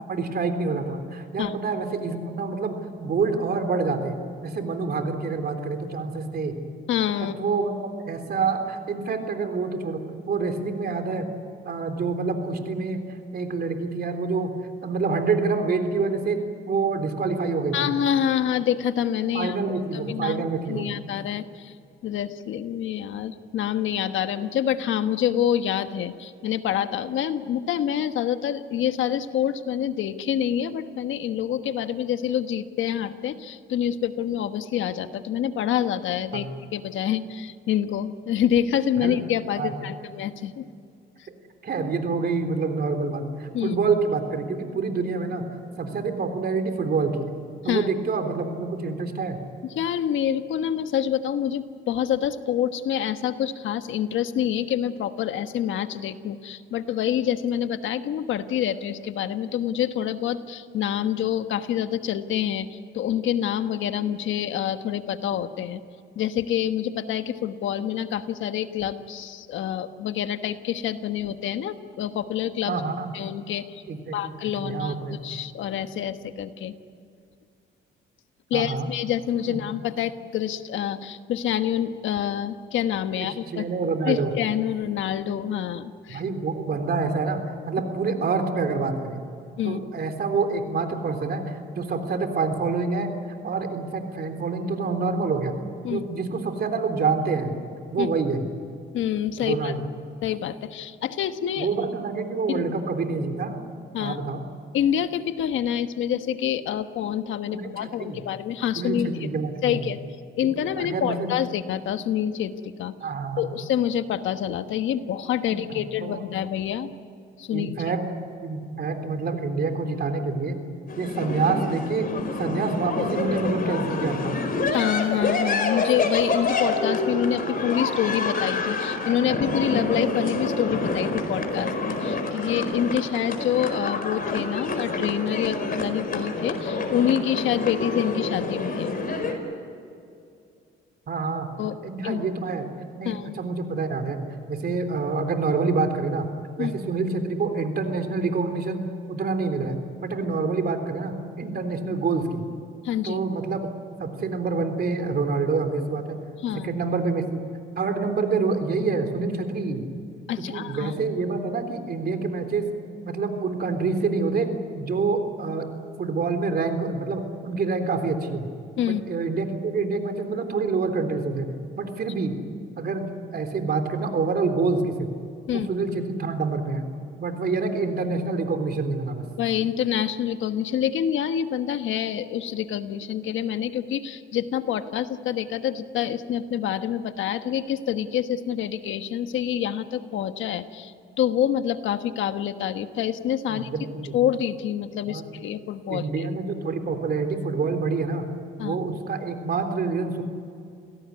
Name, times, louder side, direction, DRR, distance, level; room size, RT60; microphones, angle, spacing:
voice 1, 0.1-4.2 4.4-6.6 7.2-11.3 11.6-13.0 13.3-14.5 14.8-16.4 16.7-17.9 19.3-20.9 36.3-36.5 39.0-39.2 39.6-40.1 41.6-45.4 45.8-47.3 47.6-49.4 72.7-73.1 73.9-75.4 78.5-78.9 79.5-79.6 83.2-84.3 86.1-89.2 89.6-93.1 93.4-95.6 95.9-97.6 97.9-98.5 99.4-99.8 101.6-103.6 104.0-104.5 107.5-108.2 108.8-109.8 110.4-111.3 113.0-113.5 115.5-116.2 117.5-118.0 118.4-120.6 121.0-122.1 122.4-124.4 141.1-141.5 141.8-142.7 143.0-144.2 144.5-146.3 146.6-148.8 149.1-152.5 153.0-153.7 154.0-156.2 156.5-157.4 157.8-159.9 160.4-162.7 163.0-165.7 166.0-168.5 168.9-171.5 171.8-172.4 172.8-175.1 175.5-176.8 177.2-179.3 193.5-194.1 195.1-195.2 195.9-198.3 198.6-200.2, right 4 dB, 50° right, 7 dB, 3.6 m, -27 dB
voice 2, 6.9-7.3 17.7-19.5 19.9-20.4 20.7-21.7 22.0-40.7 43.5-43.8 47.6-47.9 49.7-65.8 66.2-72.8 73.1-73.8 74.1-76.7 78.5-83.6 84.0-86.2 89.6-89.8 95.8-96.0 98.0-98.1 98.9-99.7 100.2-101.7 102.5-102.7 103.9-104.2 104.7-109.3 109.6-110.0 110.4-112.9 113.4-116.9 117.4-117.7 124.7-138.9 141.6-141.8 142.0-142.2 143.0-143.4 146.6-146.7 152.8-153.2 156.4-156.7 160.3-160.9 168.8-169.0 175.5-175.7 179.4-193.7 194.1-196.3 198.6-198.8, left 10 dB, 80° left, 9 dB, 1.3 m, -27 dB
sound 1, 120.9-139.3, left 3 dB, 45° left, 4.7 m, -27 dB
27.5 x 17.5 x 9.6 m, 2.4 s
cardioid pair, 90°, 20 cm